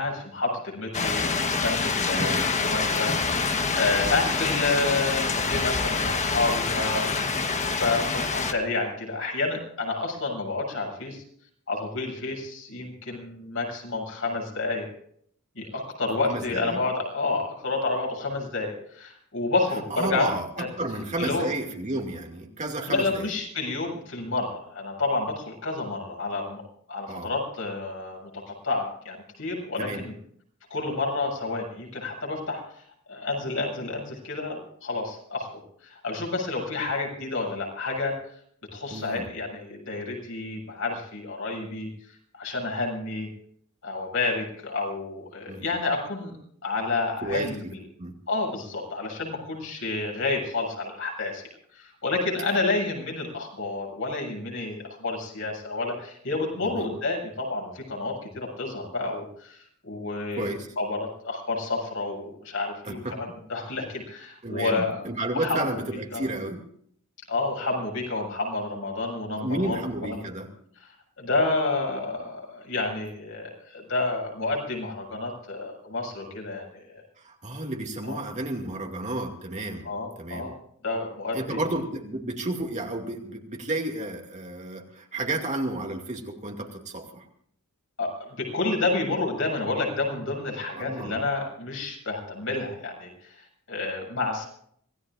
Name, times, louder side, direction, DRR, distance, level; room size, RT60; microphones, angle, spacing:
voice 1, 0.0-11.2 11.7-14.9 15.5-20.3 20.6-20.7 21.2-21.5 22.9-26.6 26.9-30.1 30.7-32.8 33.1-38.1 38.7-43.3 43.8-46.4 46.6-47.8 48.3-51.4 51.7-65.0 65.3-65.8 66.1-66.2 67.3-70.2 70.8-70.9 71.2-77.0 78.1-78.2 79.8-80.6 80.8-81.8 88.0-94.4, left 3 dB, 65° left, -1 dB, 7.6 m, -30 dB
sound 1, 0.9-8.5, left 4 dB, 30° left, 1.3 m, -26 dB
voice 2, 2.1-2.4 16.2-16.8 19.9-23.3 27.1-27.3 29.8-30.0 38.9-39.3 45.5-45.7 47.2-48.1 56.8-56.9 60.4-60.7 62.9-63.2 64.4-66.6 69.4-70.5 77.2-79.9 80.2-80.5 81.3-87.2 90.7-91.2, right 2 dB, 35° right, 2 dB, 2.5 m, -32 dB
26.5 x 17.5 x 2.6 m, 0.63 s
head